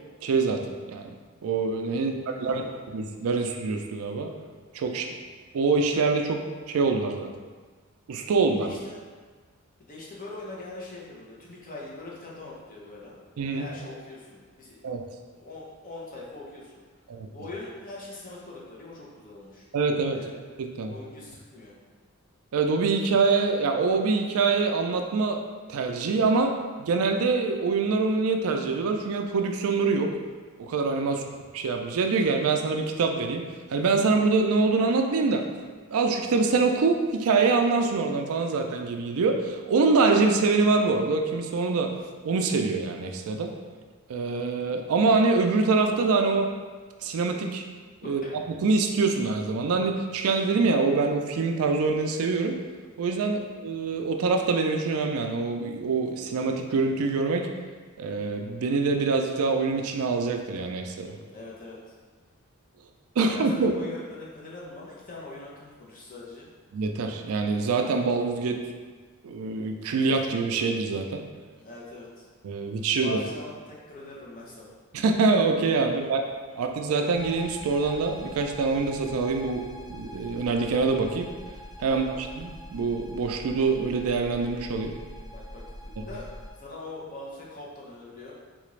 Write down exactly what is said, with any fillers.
Şey zaten yani. O ne? Garin Stüdyosu'ndu galiba. Çok o işlerde çok şey oldular zaten. Usta oldular. Bir de işte böyle oyuna genelde şey yapıyor. Tüm hikayeyi böyle kitaptan okutuyor böyle. Hmm. Her şeyi okuyorsun. Evet. on sayfa okuyorsun. Evet. O oyun her şeyi sanat olarak görüyor. O çok güzel olmuş. Evet evet. Gerçekten. O sıkmıyor. Evet o bir hikaye, ya yani o bir hikaye anlatma tercihi ama genelde oyunlar onu niye tercih ediyorlar? Çünkü yani prodüksiyonları yok. O kadar animasyon bir şey yapmış. Ya diyor ki yani ben sana bir kitap vereyim. Hani ben sana burada ne olduğunu anlatmayayım da al şu kitabı sen oku, hikayeyi anlarsın oradan falan zaten gibi gidiyor. Onun da ayrıca bir seveni var bu arada. Kimisi onu da onu seviyor yani ekstradan. Ee, ama hani öbür tarafta da hani o sinematik e, anlatımı istiyorsun aynı zamanda. Hani çünkü hani dedim ya o ben o film tarzı oyunları seviyorum. O yüzden e, o taraf da benim için önemli yani. O, o sinematik görüntüyü görmek e, beni de birazcık daha oyunun içine alacaktır yani ekstra. Evet evet. Yeter. Yani zaten Baldur's Gate e, külliyat gibi bir şeydi zaten. Evet evet. E, Witcher'da. Okey abi. Ben artık zaten gireyim store'dan da birkaç tane oyun da satın alayım. Bu e, önerdiklerine de bakayım. Hemen bu boşluğu öyle değerlendirmiş olayım. Bak bak. Evet. Sana o Baldur's Gate Kamp'tan öneriyor.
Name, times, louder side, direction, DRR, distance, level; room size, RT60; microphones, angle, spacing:
voice 1, 0.2-1.1 1.4-2.6 2.9-4.3 4.7-5.1 5.5-7.3 8.1-8.7 13.4-13.7 14.8-15.0 17.1-17.3 19.7-20.2 20.6-20.9 22.5-25.4 25.7-30.1 30.6-31.3 31.5-33.4 33.7-35.4 35.9-41.9 42.2-43.5 44.1-46.5 47.0-47.7 48.0-48.2 48.6-52.6 53.0-57.5 58.0-61.2 63.2-63.7 66.7-68.6 69.2-71.2 72.4-73.2 74.9-76.2 76.6-81.3 81.8-82.0 82.4-84.9, right 4 dB, 70° right, 4 dB, 0.4 m, -25 dB
voice 2, 1.9-2.8 4.9-5.1 8.6-9.0 9.8-13.1 13.5-14.8 15.3-16.8 17.3-19.7 20.1-20.4 20.8-21.7 31.1-31.3 48.0-48.3 53.2-53.5 61.0-61.8 63.2-66.5 71.6-72.3 73.0-74.7 81.8-82.2 85.3-86.3 86.6-88.3, left 2 dB, 40° left, -5 dB, 0.7 m, -42 dB
sound 1, 77.1-86.5, left 1 dB, 15° right, 0.6 m, -43 dB
3.6 x 2.4 x 3.1 m, 1.4 s
head